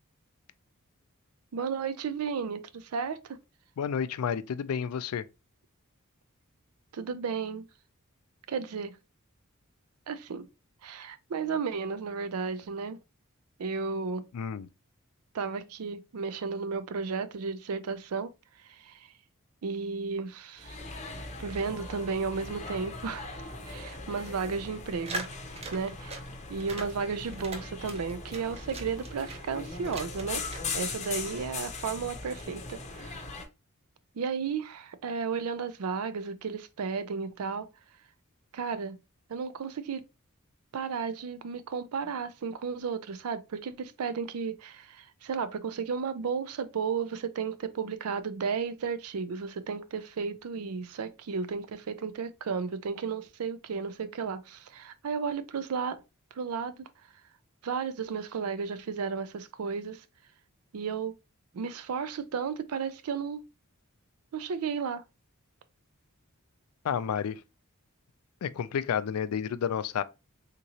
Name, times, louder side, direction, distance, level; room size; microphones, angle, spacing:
voice 1, 1.5-3.4 6.9-7.6 8.5-8.9 10.1-10.5 10.8-13.0 13.6-14.3 15.3-18.3 18.7-19.0 19.6-20.8 21.4-23.3 23.7-25.3 25.7-26.2 26.5-30.4 30.7-33.3 34.2-37.7 38.5-39.0 39.3-40.0 40.7-56.0 56.4-56.9 57.6-60.0 60.7-61.2 61.5-63.4 64.3-65.0, right 5 dB, 90° right, 0.4 m, -33 dB
voice 2, 3.8-5.2 14.3-14.7 66.8-67.4 68.4-70.0, left 7 dB, 90° left, 0.4 m, -30 dB
sound 1, 20.6-33.5, left 3 dB, 30° left, 0.6 m, -40 dB
plastic toy dart gun hits, 25.0-26.3 26.6-26.9 27.3-29.5 29.8-30.8 31.0-31.8, right 2 dB, 30° right, 0.6 m, -41 dB
3.6 x 3.0 x 2.7 m
head